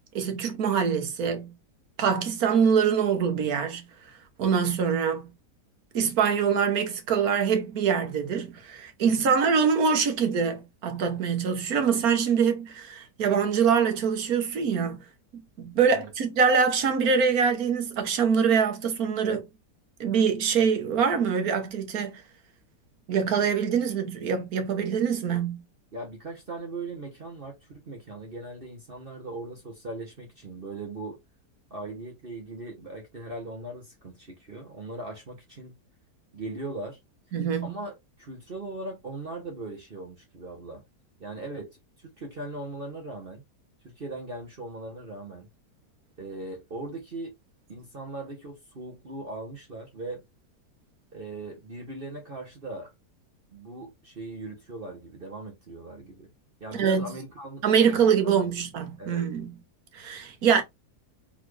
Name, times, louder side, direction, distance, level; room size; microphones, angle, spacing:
voice 1, 0.1-1.5 2.0-3.8 4.4-5.3 5.9-15.0 15.6-19.5 20.0-22.2 23.1-25.6 37.3-37.8 56.7-57.1 57.6-59.5 59.9-60.6, right 6 dB, 65° right, 1.4 m, -24 dB
voice 2, 25.9-31.2 31.7-35.7 36.3-37.0 37.3-40.8 41.2-43.4 43.8-45.5 46.2-47.3 47.7-50.2 51.1-52.9 53.5-56.3 56.6-58.7 59.0-59.2, right 2 dB, 35° right, 1.2 m, -39 dB
4.1 x 3.7 x 3.2 m
omnidirectional pair, 1.8 m